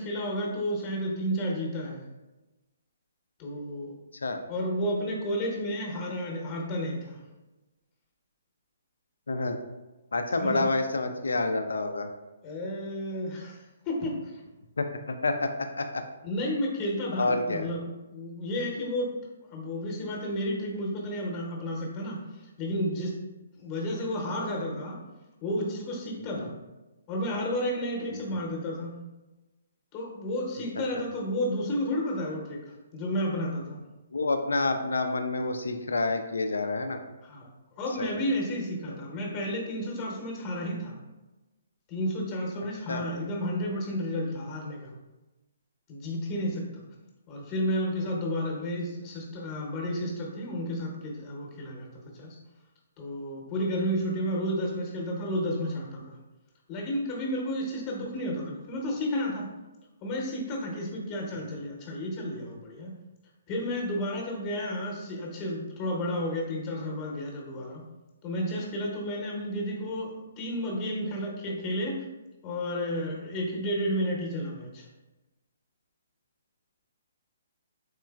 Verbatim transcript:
खेला होगा तो शायद तीन चार जीता है। तो अच्छा। और वो अपने कॉलेज में हारा हारता नहीं था। अच्छा, बड़ा भाई मतलब समझ के हार जाता होगा। अ, नहीं मैं खेलता था और क्या। मतलब ये है कि वो, अब obvious सी बात है मेरी ट्रिक मुझ पर तो नहीं अपना अपना सकता ना, लेकिन जिस वजह से वो हार जाता था वो उस चीज को सीखता था, हम्म। और मैं हर बार एक नई ट्रिक से मार देता था। तो वो सीखता रहता, तो वो दूसरे को थोड़ी पता है वो ट्रिक जो मैं अपनाता था। वो अपना अपना मन में वो सीख रहा है, किए जा रहा है ना। हाँ, और मैं सही भी है। ऐसे ही सीखा था। मैं पहले तीन सौ चार सौ मैच हारा ही था। तीन सौ चार सौ मैच अच्छा। हारा, एकदम हंड्रेड परसेंट रिजल्ट था हारने का, जीत ही नहीं सकता। और फिर मैं उनके साथ दोबारा, मेरी सिस्टर, बड़ी सिस्टर थी, उनके साथ के वो खेला करता था चेस। तो पूरी गर्मी की छुट्टी में रोज दस मैच खेलता था, रोज दस मैच हारता था। लेकिन कभी मेरे को इस चीज का दुख नहीं होता था, क्योंकि मैं तो सीख रहा था। और मैं सीखता था कि इसमें क्या चाल चले, अच्छा ये चल दिया वो बढ़िया है। फिर मैं दोबारा जब गया सी- अच्छे, थोड़ा बड़ा हो गया, तीन चार साल बाद गया जब दोबारा, तो मैं चेस खेला। तो मैंने अपनी दीदी को तीन गेम खेला खे, खेले, और एक डेढ़ डेढ़ मिनट ही चला मैच।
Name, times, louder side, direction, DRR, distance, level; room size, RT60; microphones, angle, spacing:
voice 1, 0.0-2.0 3.4-3.9 4.5-7.2 10.4-10.7 12.4-13.6 13.9-14.4 16.2-17.8 18.1-19.1 19.5-22.2 22.6-23.1 23.6-25.0 25.4-26.5 27.1-29.0 29.9-32.6 32.9-33.8 37.2-37.5 37.8-41.0 41.9-44.9 45.9-46.6 47.3-52.4 53.0-56.2 56.7-59.5 60.0-62.9 63.5-67.8 68.2-72.0 72.4-74.9, equal, 30° left, -1 dB, 0.8 m, -31 dB
voice 2, 9.3-9.6 10.1-12.1 14.8-16.0 17.2-17.7 26.4-26.5 28.1-28.3 34.1-37.0 38.0-38.2 38.9-39.0 42.9-43.0, left 3 dB, 75° left, 6 dB, 0.3 m, -28 dB
3.6 x 3.2 x 2.3 m, 1.1 s
figure-of-eight pair, 135°, 0 cm